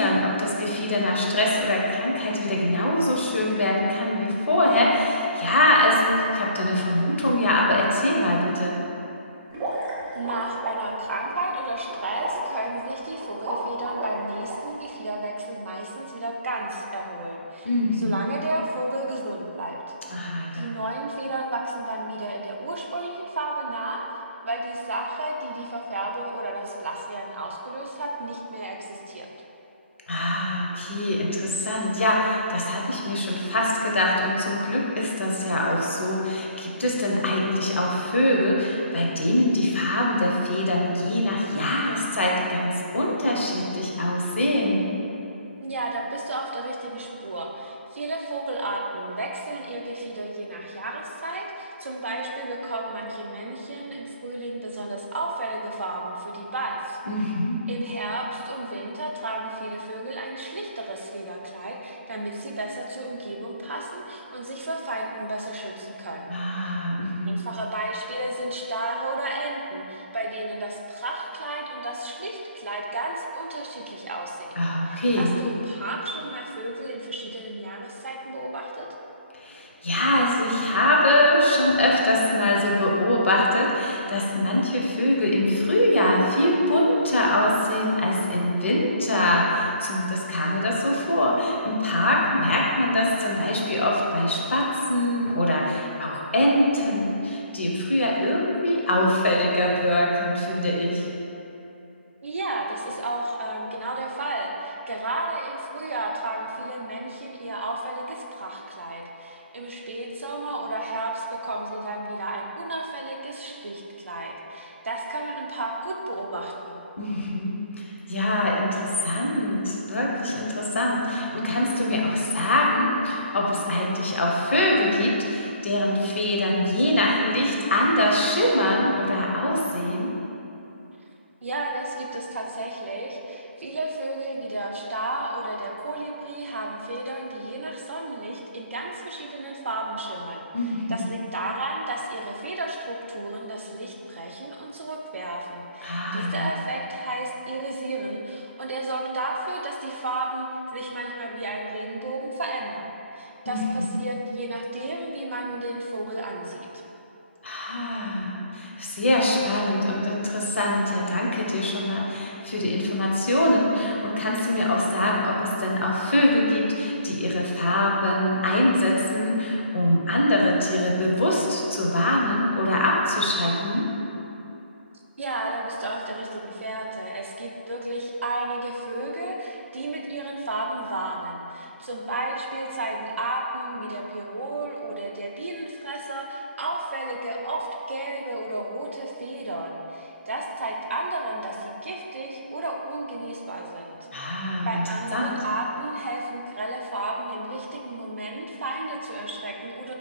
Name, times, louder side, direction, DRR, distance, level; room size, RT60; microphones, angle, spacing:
voice 1, 0.0-8.8 17.6-18.2 20.1-20.7 30.1-44.9 57.1-57.7 66.3-67.4 74.6-75.4 79.3-101.1 117.0-130.1 140.5-141.1 145.8-146.5 153.5-153.9 157.4-173.9 194.1-195.3, left 1 dB, 80° left, -2 dB, 0.6 m, -23 dB
sound 1, 9.5-14.6, right 1 dB, 15° right, 0.3 m, -32 dB
voice 2, 10.1-17.7 18.0-19.8 20.5-24.1 24.4-29.3 45.6-57.0 57.7-66.7 67.2-78.9 102.2-116.8 131.4-156.8 175.2-194.0 194.2-199.9, right 1 dB, 85° right, 0 dB, 0.5 m, -32 dB
3.0 x 2.8 x 3.0 m, 3.0 s
hypercardioid pair, 155°, 7 cm